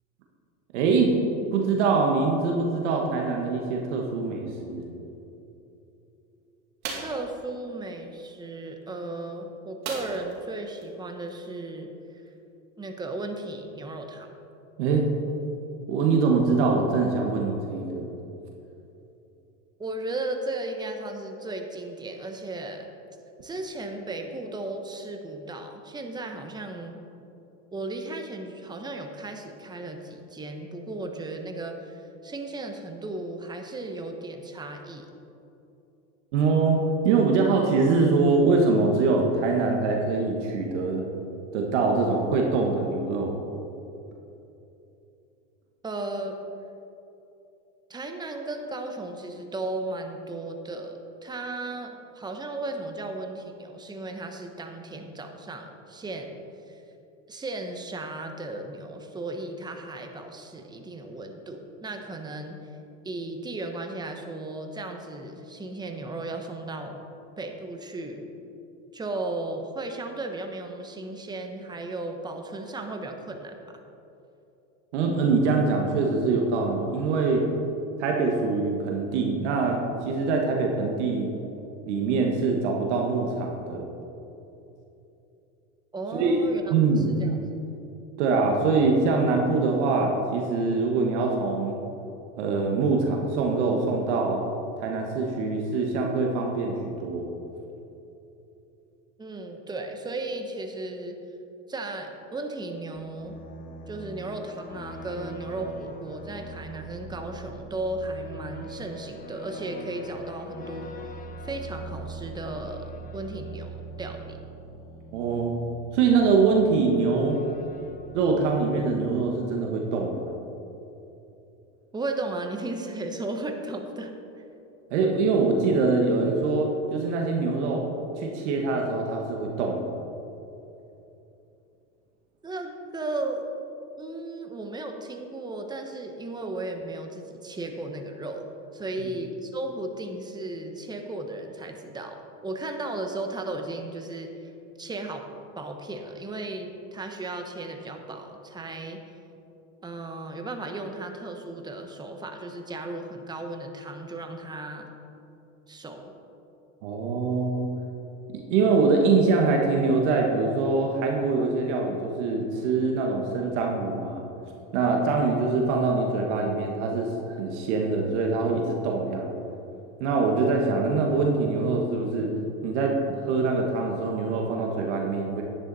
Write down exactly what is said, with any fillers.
诶，不知道您知不知道台南的一些特殊美食？特殊美食，呃，我个人最喜欢的是那个温体牛肉汤。诶，我你怎么知道？我正想问你这一个。我觉得这个应该算是最经典，而且之前北部都吃不到，现在好像我离开前好像有开始开了几间，不过我觉得那个新鲜的程度还是有点差异。哦，因为我比较好奇的是说，为什么只有台南才可以取得得到这种会动的牛肉？呃，台南跟高雄其实都蛮多的，它好像为什么叫温体牛，是因为它是当天早上现现杀的牛，所以它还保持一定的温度。那可能以地缘关系来说，这样子新鲜牛肉要送到北部去，就会相对比较没有那么新鲜，还有保存上会比较困难吧。嗯，呃你这样讲确实是有道理，因为台北属于盆地，那其实在台北盆地里面是找不到牧场的，所哦，以原来是这样嗯，子。对啊，所以像南部的话，其实如果你要从呃牧场送肉送到台南市区，是相对方便许多。嗯，对，所以其实，在温体牛就是牛肉汤啊，跟牛肉火锅，在台南跟高雄都还蛮盛行的，而且可以找到很多非常好吃的温体牛料理。哦，所以那个温体牛肉汤里面的牛肉是真的会动的吗？不会动啊，你听谁说会动的？哎，因为我记得有人说，就是那些牛肉去切它的时候，它是会动的。这个，嗯，我没有听过，但是因为我也没有自己切过那个肉，所以说不定是切过的人才知道。我看到的时候，它都已经就是切好薄片了，因为它需要切的比较薄，才嗯、呃有办法用它特殊的手法，就是加入很高温的汤，就让它熟。哦，因为我的印象还停留在，比如说韩国有一些料理就是吃那种生章鱼嘛，那章鱼就是放到你嘴巴里面，它是很鲜的，所以它会一直动这样。那我就在想，那个温体牛肉是不是你在喝那个汤的时候，牛肉放到嘴巴里面也会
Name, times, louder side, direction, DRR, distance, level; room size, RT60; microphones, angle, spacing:
voice 1, 0.7-1.1 1.5-4.9 14.8-15.1 15.9-18.1 36.3-36.8 37.0-41.0 41.5-43.3 74.9-77.4 78.0-81.3 81.9-83.9 86.1-86.4 86.7-87.1 88.2-91.8 92.4-94.4 94.8-97.3 115.1-115.6 115.9-117.4 118.1-120.3 124.9-127.8 128.2-129.8 156.8-157.7 158.5-164.2 164.7-169.3 170.0-172.3 172.6-175.4, right 4 dB, 75° right, 1 dB, 1.5 m, -24 dB
sound 1, 6.8-7.2 9.8-10.4 10.8-10.9 11.3-11.5, right 4 dB, 50° right, 2.3 m, -35 dB
voice 2, 7.0-12.2 12.8-14.3 19.8-22.9 23.4-27.0 27.7-35.1 45.8-46.4 47.9-56.3 56.7-56.8 57.3-62.8 63.0-67.0 67.4-68.3 68.9-73.8 85.9-87.4 99.2-101.2 101.7-103.4 103.9-111.1 111.4-114.4 121.9-124.4 132.4-133.5 134.0-138.5 138.7-144.5 144.8-145.2 145.6-149.2 149.8-154.9 155.7-156.1, right 2 dB, 10° right, 4 dB, 1.0 m, -35 dB
sound 2, 103.1-119.6, right 1 dB, 25° left, 1.1 m, -42 dB
10.5 x 9.7 x 4.1 m, 2.9 s
supercardioid pair, 125°, 35 cm